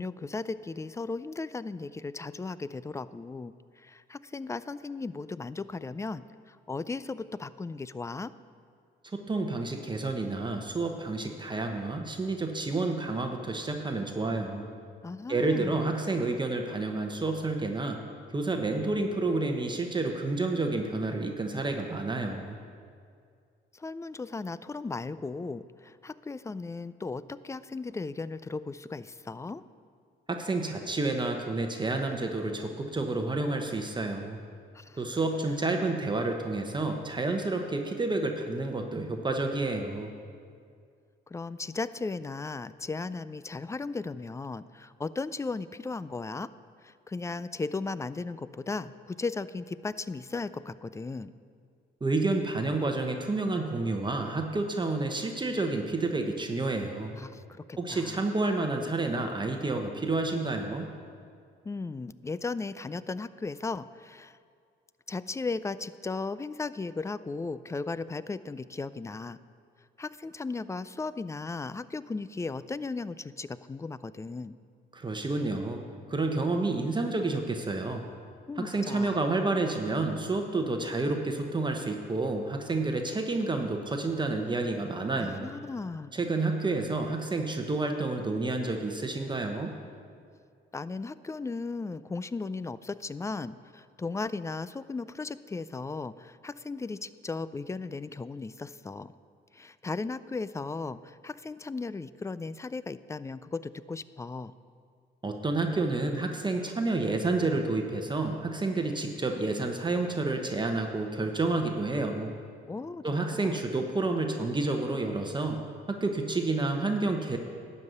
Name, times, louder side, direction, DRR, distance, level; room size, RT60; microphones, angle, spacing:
voice 1, 0.0-8.3 15.0-15.9 23.7-29.6 34.7-35.0 35.4-35.8 41.3-46.5 46.8-51.3 57.2-58.2 61.6-64.4 65.1-69.4 70.0-74.5 78.5-79.2 85.2-86.2 90.7-99.1 99.5-104.5 112.7-113.6, left 3 dB, 15° left, 16 dB, 0.3 m, -36 dB
voice 2, 9.1-14.7 15.3-18.0 18.3-22.6 30.3-34.4 35.0-40.1 52.0-57.1 57.8-60.9 74.9-75.8 76.1-78.0 78.6-85.5 86.1-89.7 105.2-112.3 113.0-115.6 115.9-117.4, right 2 dB, 25° right, 3 dB, 1.0 m, -29 dB
12.0 x 5.5 x 8.0 m, 2.2 s
cardioid pair, 90°, 20 cm